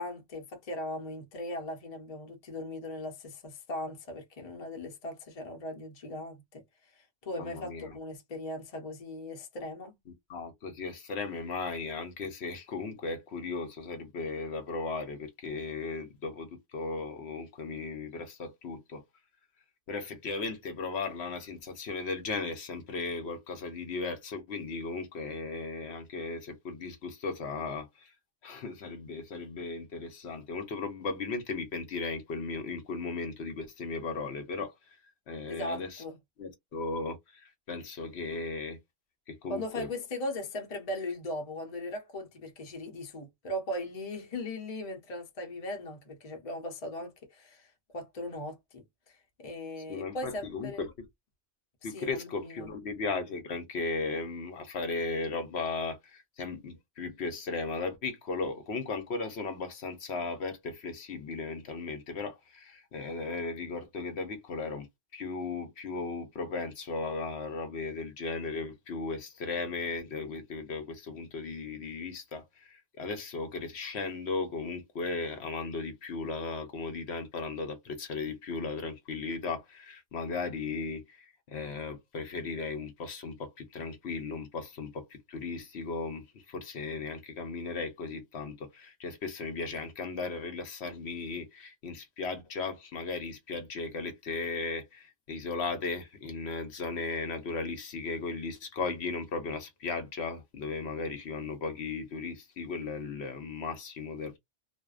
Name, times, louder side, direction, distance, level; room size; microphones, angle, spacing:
voice 1, 0.0-9.9 35.5-36.1 39.5-50.8 51.9-52.7, left 1 dB, 40° left, 0.7 m, -39 dB
voice 2, 7.4-8.0 10.3-19.0 19.9-28.1 28.4-35.0 35.3-36.0 36.4-38.8 39.3-39.9 49.9-51.1 51.8-64.9 65.1-104.4, left 4 dB, 65° left, 0.9 m, -36 dB
2.6 x 2.1 x 2.4 m
omnidirectional pair, 1.2 m